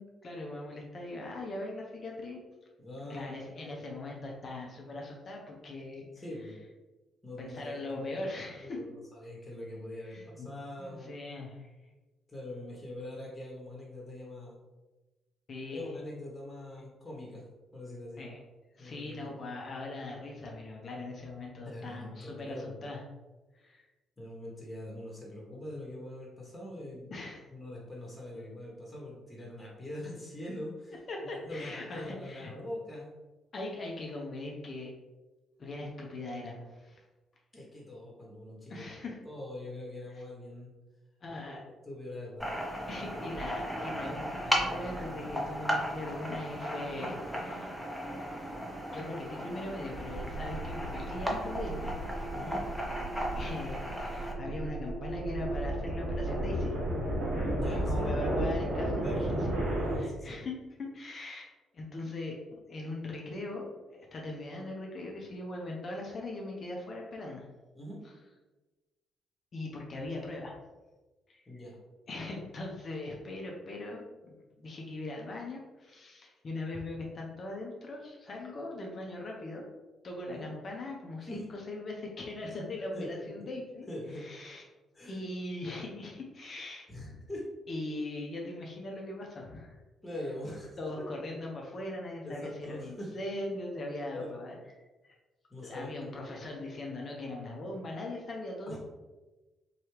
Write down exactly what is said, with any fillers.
claro, y me molestaba y digo, ah, ya ves la cicatriz. Claro, en Ah, ese, en ese momento estaban súper asustadas porque sí, pues, no, no pensaron sabéis, lo peor. claro, no sabéis qué es lo que podía haber pasado. Sí, Claro, me imagino, pero ahora queda como anécdota ya más, es sí, una anécdota más cómica, por decirlo así. sí, sí, no, pues Eh, ahora da risa, pero claro, en ese momento en el estaban momento, súper claro, asustadas. en el momento ya uno se preocupa de lo que puede haber pasado, y uno después no sabe lo que puede haber pasado por tirar una piedra al cielo con la mano a la boca. Hay, hay que convenir que bien estúpida eran. Es que todos, cuando uno chico, todos yo creo que éramos alguien Ah, bastante estúpido, la verdad. y la, y lo, lo bueno es de que tú me contaste de una y fue, yo repetí primero medio, pero sabes que me perdí antes de irme. Ujú. Eh, había una campana que era para hacer la operación Daisy, que es Ya, como sí, para evacuar en caso de claro, emergencia. de emergencia, sí. Entonces, en un recreo, está terminando el recreo, que si yo vuelvo en toda la sala y yo me quedé afuera esperando. Ujú. Y porque había pruebas. Ya, Entonces, espero, espero. Dije que iba a ir al baño. Y una vez veo que están todos adentro, salgo del baño rápido, toco la ¿ya? campana como cinco o seis veces que era la de la operación Daisy. Y, y ya te imaginas lo que pasó. Claro, Todos corriendo para afuera, nadie sabía si era un exacto. incendio, si había, Claro, pa- no sabéis había un qué. profesor diciendo no que era una bomba, nadie sabía todo.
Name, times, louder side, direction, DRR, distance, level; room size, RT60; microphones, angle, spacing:
voice 1, 0.0-2.4 3.0-6.1 7.4-8.8 10.1-10.5 10.8-11.7 15.5-15.9 18.2-18.4 18.7-23.0 23.5-23.8 27.1-27.4 31.1-32.5 33.5-34.9 35.6-37.0 38.7-39.2 41.2-41.6 42.9-47.7 48.9-52.3 53.3-56.8 57.9-59.2 60.0-60.6 60.9-61.5 61.7-67.5 69.5-70.5 71.3-71.4 72.1-79.6 80.0-83.9 84.1-84.6 85.1-86.9 87.7-89.8 90.8-94.6 95.0-95.1 95.6-98.8, left 2 dB, 45° left, -1 dB, 0.6 m, -40 dB
voice 2, 2.8-3.9 6.1-6.6 7.2-8.4 8.6-11.1 12.3-14.6 15.7-17.4 17.7-18.2 18.8-19.3 21.6-22.9 24.2-27.1 27.5-33.1 37.5-40.7 41.8-42.5 47.1-47.5 52.3-52.6 57.5-58.1 59.0-60.4 67.7-68.0 71.5-71.8 80.3-80.5 81.2-81.5 82.9-83.1 83.9-84.2 84.9-85.2 86.9-87.5 90.0-90.8 92.2-93.1 94.1-94.5 95.5-96.5 98.7-98.8, left 1 dB, 20° left, -3 dB, 1.1 m, -43 dB
sound 1, 42.4-54.3, equal, ahead, 0.8 m, -36 dB
sound 2, 49.9-60.0, right 1 dB, 60° right, 1.1 m, -33 dB
3.2 x 2.3 x 3.1 m, 1.2 s
figure-of-eight pair, 45°, 0 cm